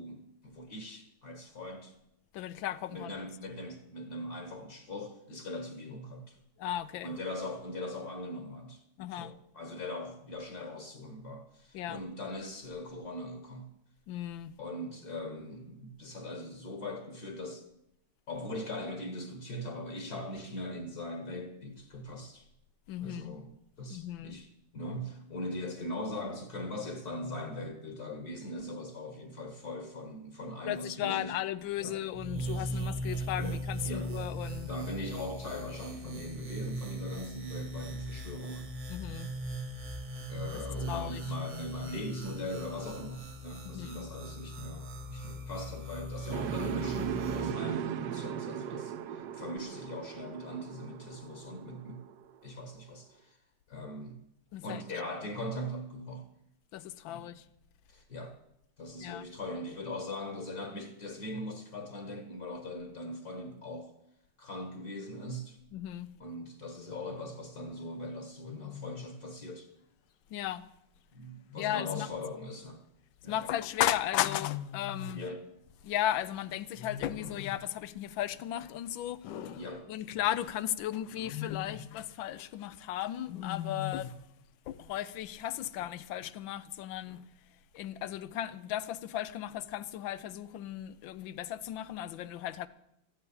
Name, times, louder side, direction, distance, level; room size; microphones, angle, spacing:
voice 1, 0.0-2.0 2.9-6.4 7.0-8.8 9.1-13.7 14.6-17.6 18.3-22.5 23.0-24.5 24.7-31.4 31.8-32.0 32.6-32.8 33.4-33.5 33.8-34.2 34.6-38.7 40.3-52.0 52.4-53.4 53.7-54.2 54.6-56.3 57.1-57.3 57.9-58.4 58.8-63.9 64.4-65.6 66.2-69.7 71.1-72.8 73.2-73.4 75.1-75.4 79.6-79.9, left 1 dB, 55° left, 1.9 m, -40 dB
voice 2, 2.3-3.1 6.6-7.1 9.0-9.4 11.7-12.0 14.1-14.6 22.9-23.4 23.9-24.4 30.7-34.7 38.9-39.3 40.9-41.2 43.6-44.1 54.5-54.8 56.7-57.4 59.0-59.3 65.7-66.1 70.3-70.7 71.6-72.1 73.2-75.2 75.8-79.6 79.9-84.1 84.7-87.2 87.7-92.7, left 12 dB, 85° left, 1.4 m, -35 dB
sound 1, 32.1-47.5, right 1 dB, 30° right, 1.1 m, -39 dB
sound 2, 46.3-52.3, right 9 dB, 70° right, 1.3 m, -37 dB
Wild animals, 66.9-67.2 68.5-69.2 71.5-72.4 74.2-75.3 76.8-77.7 79.2-80.4 81.1-82.0 83.3-84.3, left 10 dB, 70° left, 1.3 m, -42 dB
14.5 x 8.3 x 8.4 m
omnidirectional pair, 2.0 m